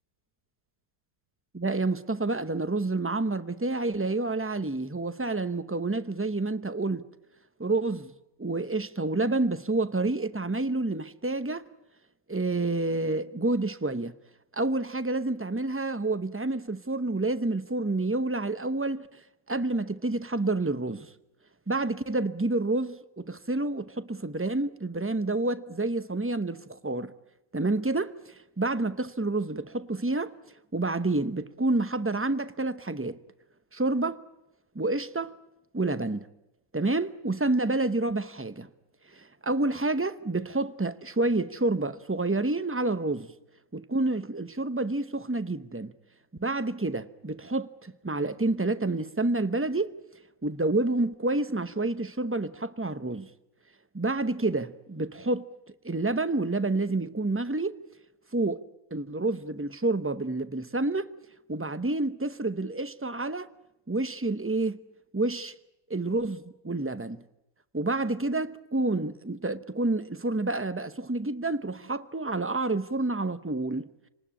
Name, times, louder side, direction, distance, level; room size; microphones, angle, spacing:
voice 1, 1.5-7.0 7.6-8.1 8.4-11.6 12.3-14.1 14.5-19.2 19.5-21.1 21.7-27.1 27.5-30.3 30.7-33.2 33.7-34.2 34.7-35.3 35.7-36.3 36.7-38.7 39.1-43.3 43.7-45.9 46.4-49.9 50.4-53.3 53.9-55.5 55.8-57.8 58.3-58.6 58.9-61.1 61.5-63.5 63.9-64.8 65.1-65.5 65.9-67.2 67.7-73.9, right 2 dB, 10° right, 0.7 m, -29 dB
27.5 x 19.5 x 8.7 m
omnidirectional pair, 1.5 m